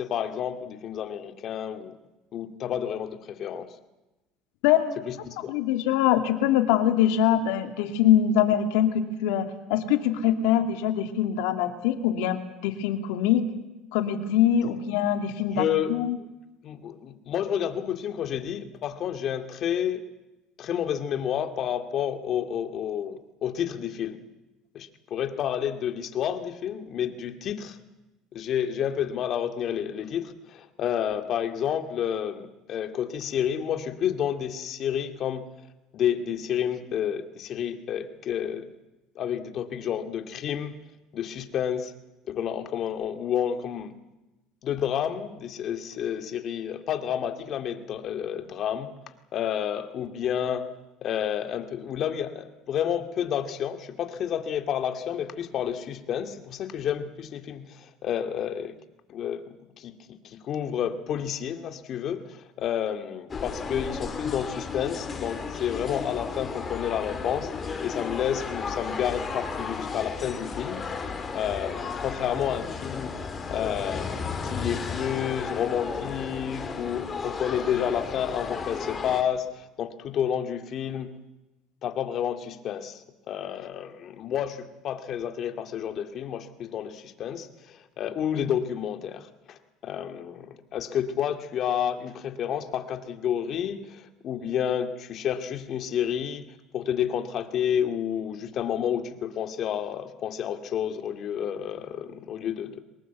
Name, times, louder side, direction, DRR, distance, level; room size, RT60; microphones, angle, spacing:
voice 1, 0.0-1.9 2.3-3.7 5.0-5.5 15.5-15.9 16.6-20.0 20.6-24.2 24.7-27.8 28.3-35.4 35.9-38.7 39.2-40.8 41.1-41.9 42.3-43.9 44.6-48.9 49.3-50.7 51.0-58.7 59.1-71.1 71.3-73.2 73.5-81.1 81.8-96.5 96.7-102.8, left 9 dB, 50° left, 7 dB, 2.2 m, -30 dB
voice 2, 4.6-5.0 5.5-13.4 13.9-16.2, left 10 dB, 85° left, 7 dB, 2.5 m, -23 dB
sound 1, 63.3-79.2, left 5 dB, 25° left, 3.0 m, -34 dB
23.5 x 19.5 x 8.2 m, 1.0 s
supercardioid pair, 115°, 0 cm